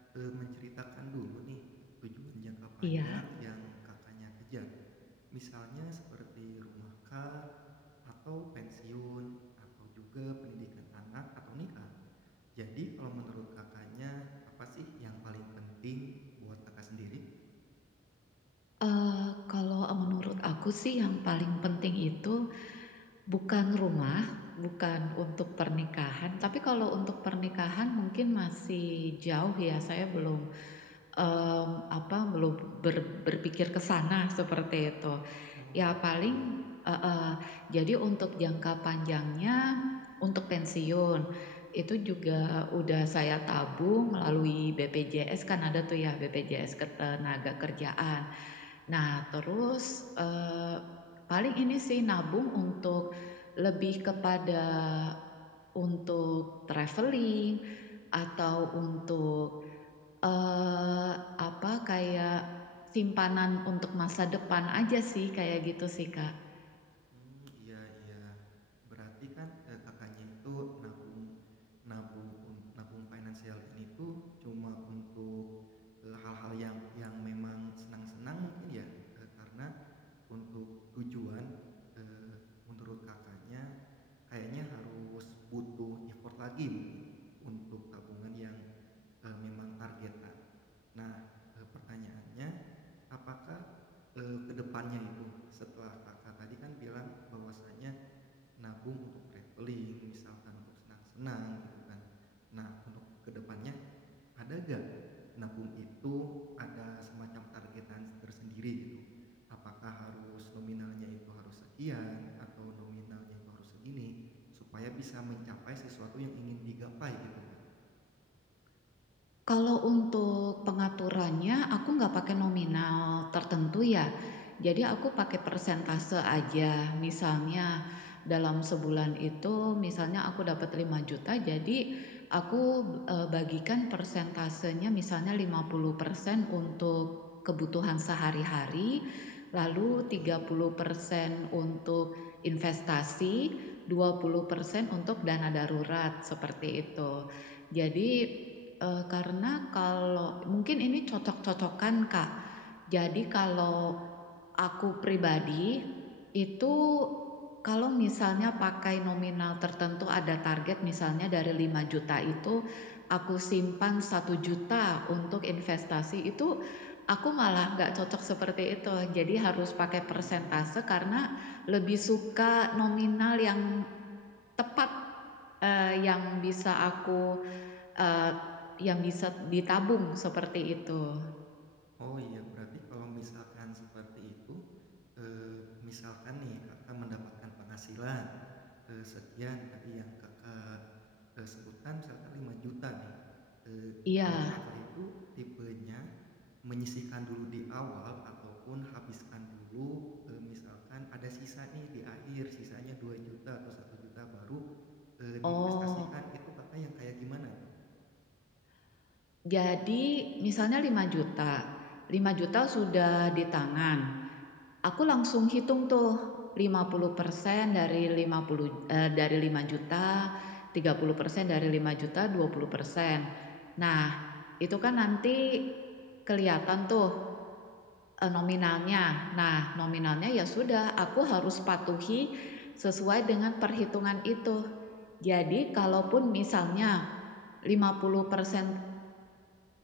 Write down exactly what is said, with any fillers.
eee, menceritakan dulu nih, tujuan jangka Iya. panjang yang Kakaknya kejar. Misalnya seperti rumah kah, atau pensiun, atau juga pendidikan anak atau nikah. Jadi kalau menurut Kakaknya, apa sih yang paling penting buat Kakak sendiri? Eee, kalau menurut aku sih yang paling penting itu, bukan rumah, bukan untuk pernikahan, tapi kalau untuk pernikahan mungkin masih jauh ya, saya belum, mmm, apa, belum ber berpikir ke sana seperti itu. Oh, Ya paling oke. heeh, jadi untuk jangka panjangnya, untuk pensiun, itu juga udah saya tabung melalui B-P-J-S kan ada tuh ya, B-P-J-S Ketenagakerjaan. Nah terus, eee, paling ini sih nabung untuk lebih kepada untuk travelling atau untuk, eee, apa, kayak simpanan untuk masa depan aja sih, kayak gitu sih, Kak. Mmm, iya iya. Berarti kan, eee, Kakaknya itu nabung nabung un nabung finansial ini tuh cuma untuk, eee, hal-hal yang yang memang senang-senang mungkin ya? Eee, karena untuk tujuan, eee, menurut Kakaknya kayaknya harus butuh effort lagi mungkin untuk tabungan yang, eee, memang targetan. Nah, eee, pertanyaannya, apakah, eee, ke depannya itu setelah Kakak tadi kan bilang bahwasanya nabung untuk travelling, misalkan untuk senang-senang gitu kan. Nah, untuk ke depannya ada nggak nabung itu ada semacam targetan tersendiri gitu? Apakah harus nominalnya itu harus sekian atau nominalnya itu harus segini supaya bisa mencapai sesuatu yang ingin digapai gitu, Kak? Kalau untuk pengaturannya aku nggak pakai nominal tertentu ya, jadi aku pakai persentase aja. Misalnya dalam sebulan itu misalnya aku dapat lima juta, jadi aku, eee, bagikan persentasenya misalnya lima puluh persen untuk kebutuhan sehari-hari, lalu tiga puluh persen untuk investasi, dua puluh persen untuk dana darurat, seperti itu. Jadi, Eee, karena kalau mungkin ini cocok-cocokan, Kak. Jadi kalau aku pribadi, itu kalau misalnya pakai nominal tertentu ada target misalnya dari lima juta itu, aku simpan satu juta untuk investasi, itu aku malah nggak cocok seperti itu. Jadi harus pakai persentase karena lebih suka nominal yang tepat, eee, yang bisa aku, eee, yang bisa ditabung seperti itu. Oh iya, berarti kalau misalkan seperti itu, eee, misalkan nih Kakak mendapatkan penghasilan, eee, sekian tadi yang Kakak, eee, sebutkan misalkan lima juta nih, eee, Iya. kalau Kakak itu tipenya menyisihkan dulu di awal ataupun habiskan dulu, eee, misalkan ada sisa nih di akhir, sisanya dua juta atau satu juta baru, eee, diinvestasikan, Oh. itu Kakak yang kayak gimana tuh? Jadi misalnya lima juta, lima juta sudah di tangan, aku langsung hitung tuh lima puluh persen dari lima puluh eee, dari lima juta, tiga puluh persen dari lima juta, dua puluh persen. Nah, itu kan nanti kelihatan tuh, eee, nominalnya. Nah, nominalnya ya sudah aku harus patuhi sesuai dengan perhitungan itu. Jadi kalaupun misalnya lima puluh persen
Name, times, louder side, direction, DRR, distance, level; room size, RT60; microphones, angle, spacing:
voice 1, 0.1-4.7 5.3-7.4 8.0-11.9 12.5-14.3 14.6-17.2 35.5-36.0 36.2-36.5 67.1-68.4 68.8-71.3 71.8-75.4 76.0-79.7 80.3-80.7 80.9-81.6 81.9-82.4 82.7-83.7 84.3-87.0 87.4-88.6 89.2-90.4 90.9-91.2 91.5-92.6 93.1-93.7 94.1-97.9 98.6-102.0 102.5-103.8 104.4-104.8 105.4-109.0 109.5-114.1 114.7-117.6 128.1-128.2 139.6-140.4 170.1-170.8 172.3-172.4 182.0-184.6 185.2-188.4 188.9-190.8 191.4-193.1 193.6-193.9 194.2-196.1 196.6-204.6 205.2-206.4 206.7-207.5 223.8-224.5, right 2 dB, 80° right, 6 dB, 0.7 m, -46 dB
voice 2, 2.8-3.2 18.8-22.9 23.3-36.6 36.8-39.8 40.2-50.8 51.3-55.1 55.7-59.5 60.2-62.4 62.9-66.3 119.5-137.1 137.4-142.1 142.4-148.3 148.8-153.9 154.6-155.8 156.3-157.1 157.6-173.9 174.6-174.9 175.6-178.3 178.8-181.3 194.1-194.6 205.4-206.1 209.4-211.6 212.1-214.1 214.8-216.3 216.6-223.5 223.8-224.2 224.6-225.6 226.3-227.2 228.2-234.7 235.2-237.0 237.6-238.8, left 4 dB, 45° left, 11 dB, 0.3 m, -31 dB
10.5 x 4.2 x 5.6 m, 2.2 s
head